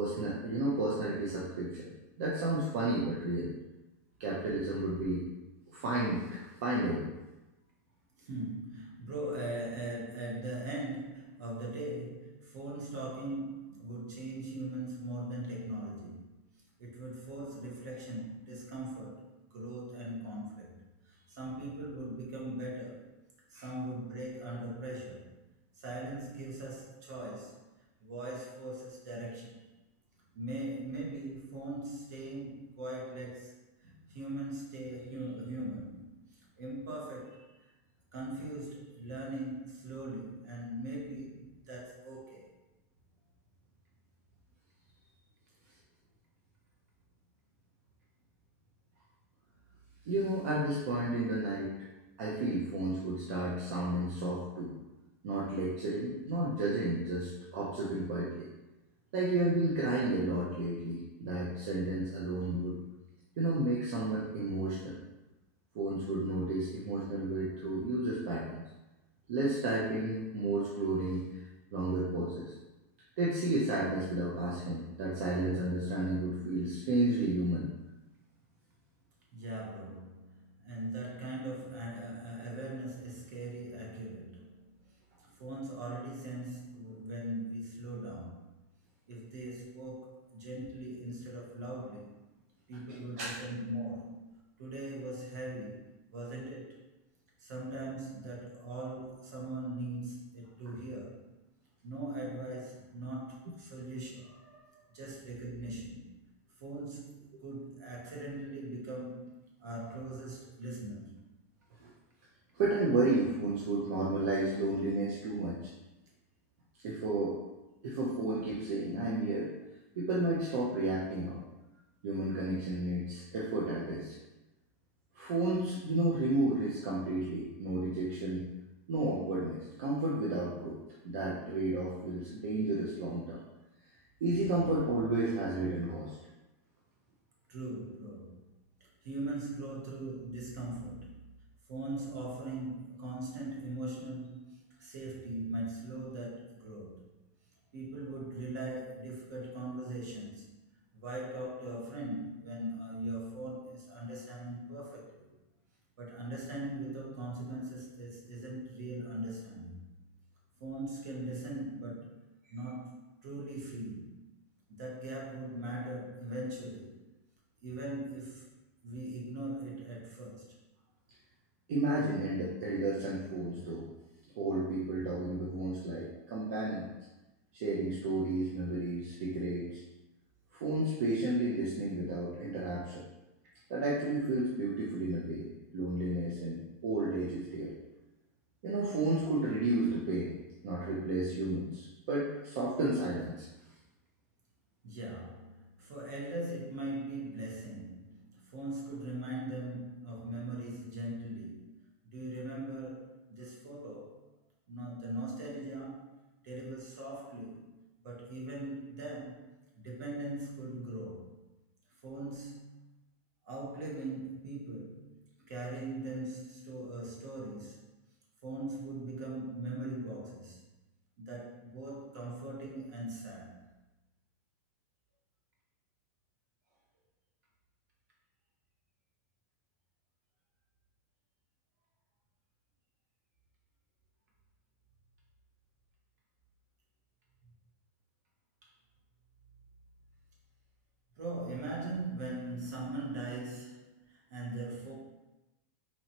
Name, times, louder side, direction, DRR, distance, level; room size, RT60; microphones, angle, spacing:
voice 1, 0.0-1.9 2.2-3.5 4.2-5.3 5.7-7.1 23.5-23.7 50.1-51.7 52.2-54.8 55.2-58.5 59.1-62.8 63.4-65.0 65.7-68.6 69.3-71.3 71.7-72.5 73.2-77.7 93.2-93.3 111.8-111.9 112.5-115.7 116.8-117.4 117.8-119.5 120.0-121.4 122.0-124.2 125.1-128.5 128.9-130.8 131.0-133.4 134.2-136.2 171.7-173.9 174.3-176.9 177.5-179.8 180.5-183.0 183.7-185.5 185.7-187.8 188.6-190.3 190.6-193.5, right 2 dB, 60° right, -4 dB, 0.7 m, -32 dB
voice 2, 8.2-16.3 16.8-23.1 23.5-25.3 25.8-27.6 28.0-29.7 30.3-33.6 34.1-37.5 38.1-42.5 79.3-84.8 85.2-88.5 89.1-92.1 92.7-94.2 94.6-96.8 97.4-101.2 101.8-106.1 106.6-111.1 137.5-138.4 138.8-141.2 141.7-147.0 147.7-150.5 150.9-155.3 156.0-159.8 160.6-162.1 162.5-164.2 164.7-166.9 167.6-168.4 168.8-170.5 194.8-201.8 202.1-204.2 204.7-206.0 206.4-207.7 208.0-209.4 209.7-211.3 212.0-212.8 213.4-215.1 215.4-217.8 218.4-220.6 221.2-223.6 241.2-244.9, right 1 dB, 80° right, -2 dB, 1.3 m, -40 dB
4.1 x 2.9 x 2.9 m, 1.0 s
supercardioid pair, 170°, 9 cm